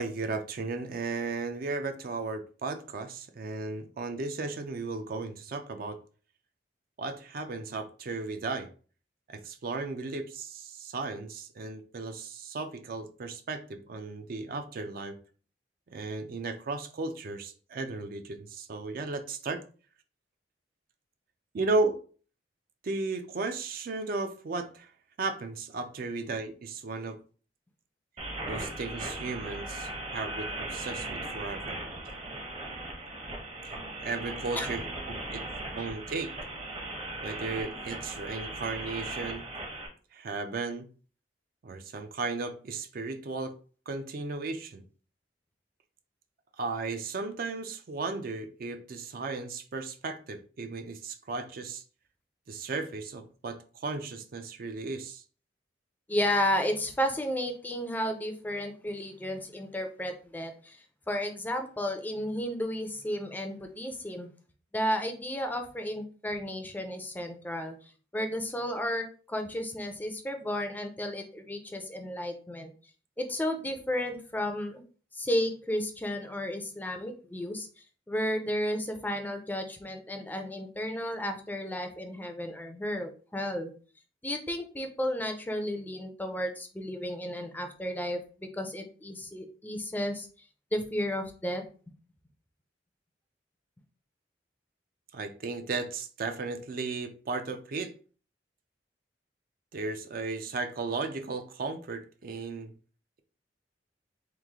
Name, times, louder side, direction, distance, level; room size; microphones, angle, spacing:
voice 1, 0.0-6.0 7.0-8.7 9.3-15.2 15.9-19.6 21.5-22.0 22.8-24.9 25.2-27.2 28.5-31.8 33.6-33.7 34.0-34.8 35.3-35.4 35.7-36.3 37.2-39.5 40.1-40.9 41.6-43.6 43.9-44.8 46.6-51.8 52.5-55.2 95.1-97.9 99.7-102.7, right 3 dB, 55° right, 0.4 m, -35 dB
sound 1, 28.2-39.9, right 2 dB, 35° right, 0.8 m, -38 dB
voice 2, 56.1-60.8 61.1-64.3 64.7-67.7 68.1-72.7 73.2-74.8 75.1-77.7 78.1-83.7 84.2-88.2 88.5-90.3 90.7-91.6, equal, 10° left, 0.4 m, -33 dB
3.1 x 2.4 x 3.5 m
head